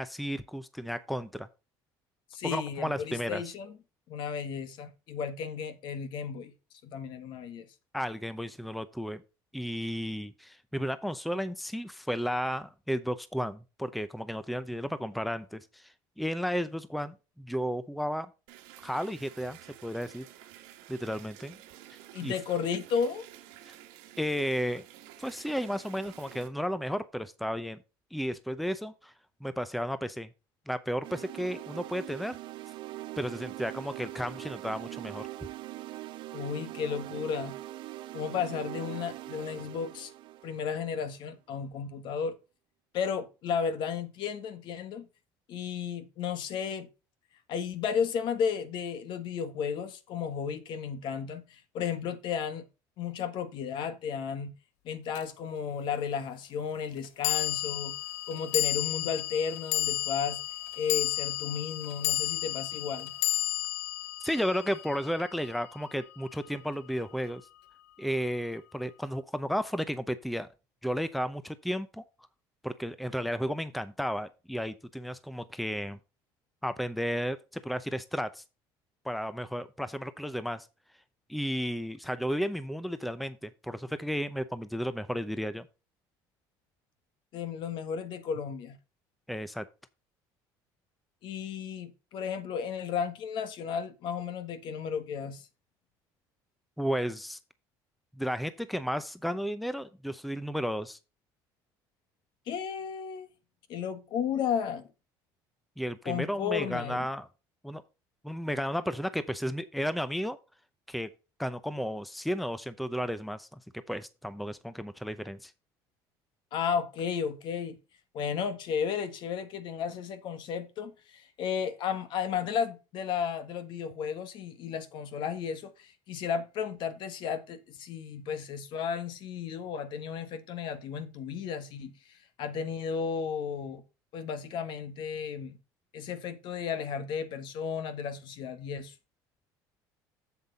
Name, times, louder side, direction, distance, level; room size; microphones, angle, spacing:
voice 1, 0.0-1.5 2.4-3.5 7.9-9.2 9.5-18.3 18.8-20.2 20.9-21.6 22.2-22.3 23.7-23.8 24.2-24.8 25.2-27.8 28.1-29.1 29.4-30.3 30.7-32.3 33.2-35.2 64.2-67.4 68.0-70.5 70.8-72.0 72.6-76.0 76.6-78.4 79.0-80.7 81.3-85.7 89.3-89.6 96.8-97.4 98.2-101.0 105.8-107.3 107.6-107.8 108.2-110.4 110.9-111.1 111.4-113.6 113.9-115.5, equal, ahead, 0.6 m, -33 dB
voice 2, 2.3-3.8 4.1-6.5 6.8-7.7 22.1-23.2 36.3-37.5 38.1-40.1 40.4-42.4 42.9-45.1 45.5-46.9 47.5-52.7 53.0-54.5 54.8-58.0 58.3-60.4 60.8-63.1 87.3-88.8 91.2-95.5 102.5-103.3 103.7-104.9 106.0-107.1 116.5-117.8 118.1-133.8 134.1-135.5 135.9-138.9, left 7 dB, 60° left, 1.5 m, -33 dB
sound 1, 18.5-26.5, right 13 dB, 90° right, 1.5 m, -51 dB
sound 2, 31.0-41.1, right 17 dB, 65° right, 0.5 m, -42 dB
sound 3, 55.1-55.2 57.2-65.7, left 15 dB, 85° left, 0.6 m, -32 dB
7.4 x 7.4 x 4.1 m
cardioid pair, 120°, 9 cm